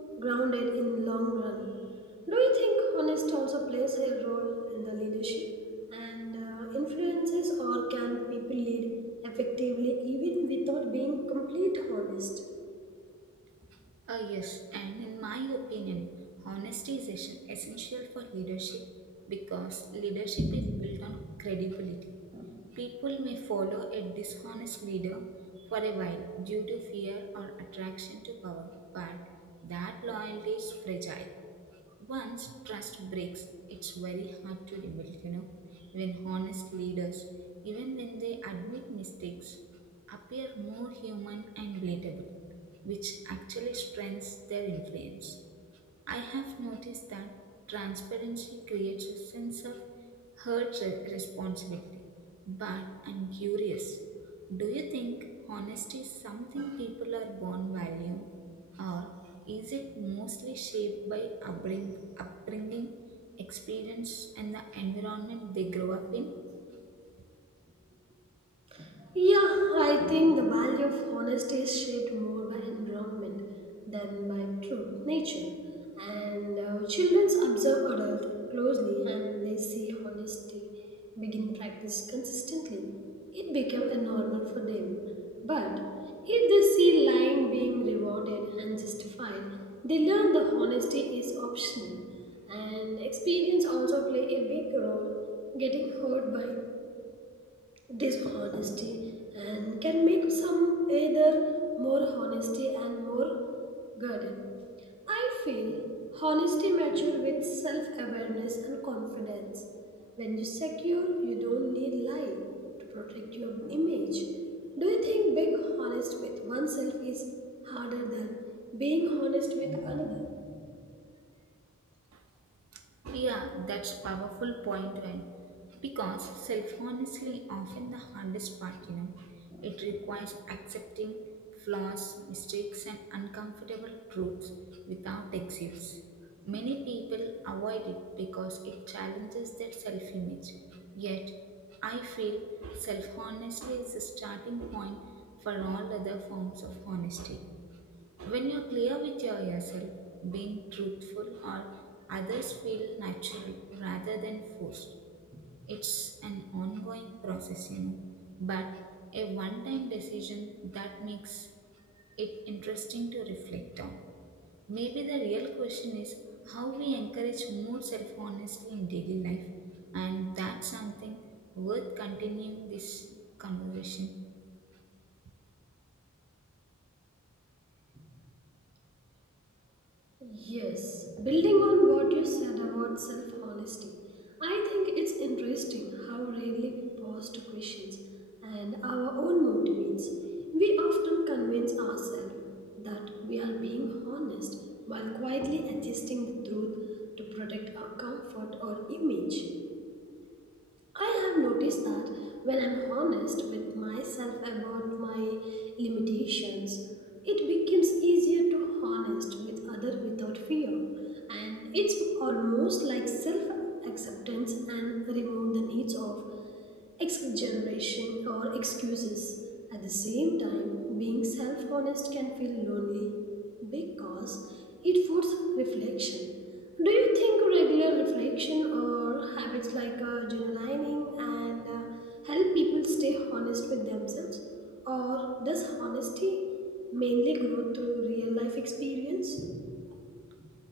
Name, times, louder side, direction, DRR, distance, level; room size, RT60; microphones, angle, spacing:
voice 1, 0.2-1.7 2.3-5.4 5.9-8.9 9.2-12.3 20.4-20.5 22.3-22.5 68.7-73.3 73.9-75.5 76.0-80.6 81.2-82.8 83.3-84.9 85.4-85.7 86.2-89.5 89.8-92.0 92.5-95.1 95.5-96.6 97.9-101.5 101.8-103.3 104.0-104.3 105.1-105.9 106.1-109.5 110.2-112.4 112.7-114.3 114.8-117.2 117.6-118.3 118.7-120.2 120.5-120.6 129.5-129.7 155.3-155.4 178.0-178.1 180.2-183.9 184.4-188.0 188.4-190.1 190.5-192.3 192.8-194.5 194.9-196.7 197.2-199.5 200.9-206.8 207.2-210.8 211.3-213.6 213.8-216.2 217.0-219.3 219.7-223.1 223.6-224.4 224.8-226.2 226.8-231.9 232.2-234.3 234.8-236.4 236.9-239.6, right 1 dB, 25° right, 2 dB, 0.8 m, -30 dB
voice 2, 14.1-16.1 16.4-18.8 19.3-22.0 22.7-25.3 25.7-29.2 29.6-31.3 32.0-35.5 35.7-37.2 37.6-39.6 40.1-42.3 42.8-45.4 46.1-47.3 47.7-49.8 50.4-52.0 52.5-54.0 54.5-58.3 58.7-62.9 63.4-66.3 122.1-122.2 122.7-125.3 125.7-136.0 136.4-141.2 141.8-145.0 145.4-147.4 148.0-149.9 150.2-151.8 152.1-154.9 155.7-158.0 158.4-158.8 159.1-161.5 162.2-164.0 164.7-166.2 166.4-169.5 169.9-171.2 171.5-174.2 239.9-240.0, right 4 dB, 60° right, 6 dB, 0.4 m, -37 dB
12.5 x 7.5 x 2.6 m, 2.4 s
head